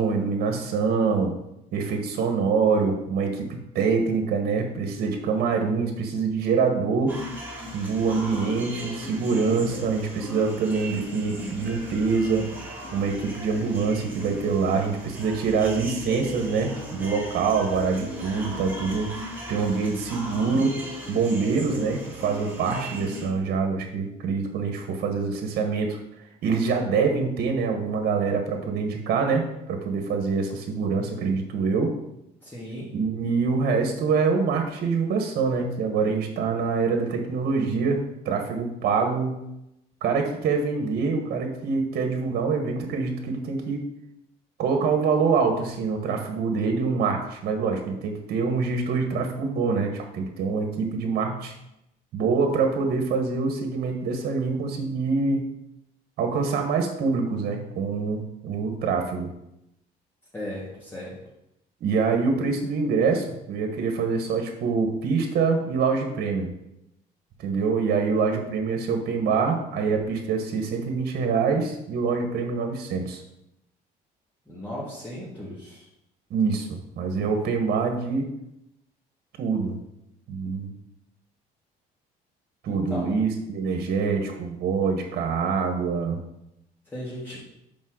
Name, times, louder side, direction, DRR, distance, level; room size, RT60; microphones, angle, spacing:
voice 1, 0.0-1.3 1.7-7.2 7.7-12.5 12.9-20.8 21.1-26.0 26.4-31.9 32.9-38.0 38.2-39.4 40.0-43.9 44.6-51.5 52.1-55.5 56.2-59.3 61.8-66.5 67.4-73.2 76.3-78.3 79.4-79.7 80.3-80.7 82.6-86.2, right 5 dB, 65° right, 4 dB, 1.3 m, -25 dB
sound 1, 7.1-23.3, equal, 10° right, 2.7 m, -37 dB
voice 2, 32.4-32.9 60.3-61.2 74.5-75.9 82.7-83.3 86.9-87.4, equal, 10° left, -7 dB, 2.1 m, -36 dB
5.5 x 4.5 x 6.2 m, 0.85 s
cardioid pair, 110°, 17 cm